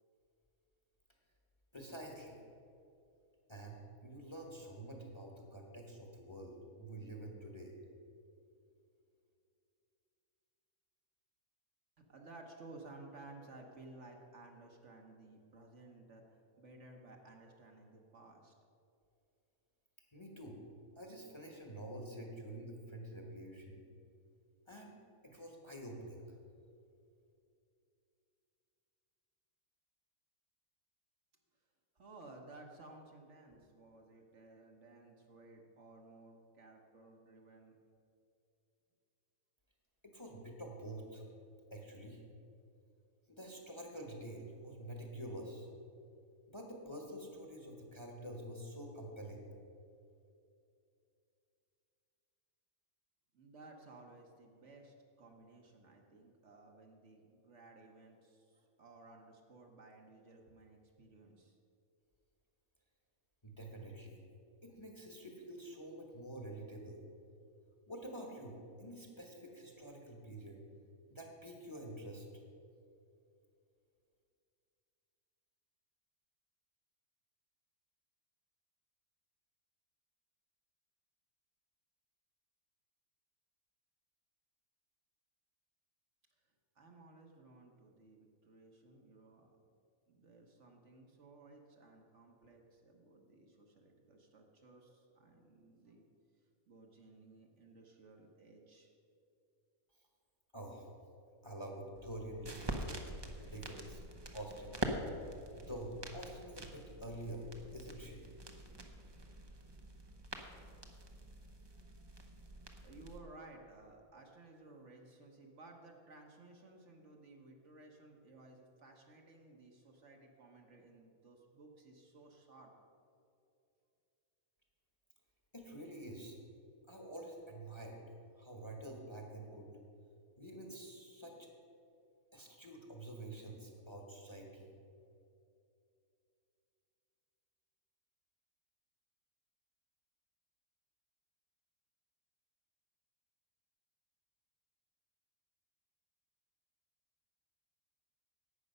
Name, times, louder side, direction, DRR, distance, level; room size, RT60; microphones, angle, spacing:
voice 1, 1.7-2.4 3.5-7.8 20.1-20.6 20.9-23.8 24.7-25.0 25.2-26.2 40.0-41.2 41.7-42.2 43.3-45.7 46.5-49.5 63.4-64.2 64.6-67.0 67.9-70.6 71.1-72.3 100.5-100.9 101.4-103.0 103.4-104.0 104.3-104.8 105.6-107.5 107.7-108.3 125.5-126.4 126.9-128.0 128.4-129.7 130.4-131.5 132.3-134.7, right 1 dB, 20° left, 1 dB, 1.2 m, -48 dB
voice 2, 12.0-18.5 31.9-37.7 53.3-61.6 86.4-89.6 90.1-96.1 96.7-98.9 112.5-123.0, right 2 dB, 55° right, 1 dB, 1.4 m, -57 dB
sound 1, 101.9-113.2, right 1 dB, 25° right, 0.6 m, -45 dB
11.5 x 8.2 x 5.4 m, 2.6 s
omnidirectional pair, 1.5 m